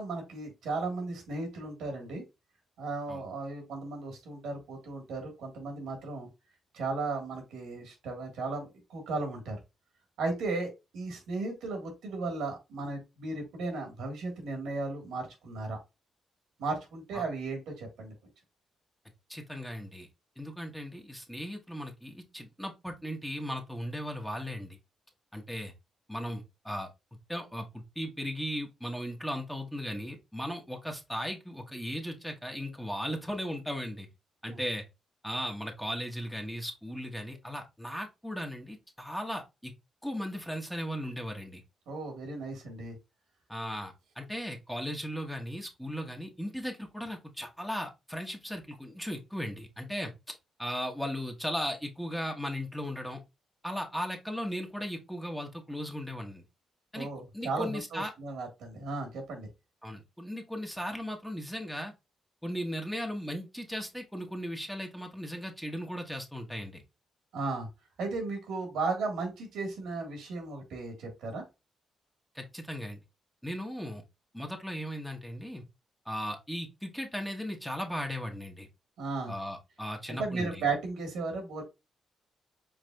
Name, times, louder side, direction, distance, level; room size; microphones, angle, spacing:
voice 1, 0.0-2.2 2.8-6.3 6.7-9.6 10.2-15.8 16.6-18.1 34.5-34.6 41.9-42.9 56.9-59.5 67.3-67.7 68.0-71.4 79.0-79.3 80.1-81.6, right 3 dB, 85° right, 1.4 m, -35 dB
voice 2, 19.3-20.1 20.4-24.8 25.3-25.7 26.1-26.9 27.3-34.1 34.4-34.8 35.2-39.7 40.0-41.6 43.5-50.1 50.6-53.2 53.6-56.4 56.9-57.1 57.3-58.1 59.8-61.9 62.4-66.8 72.3-73.0 73.4-74.0 74.3-75.6 76.1-78.7 79.3-80.6, equal, 5° left, 1.0 m, -37 dB
4.8 x 3.3 x 2.2 m
cardioid pair, 65°, 0 cm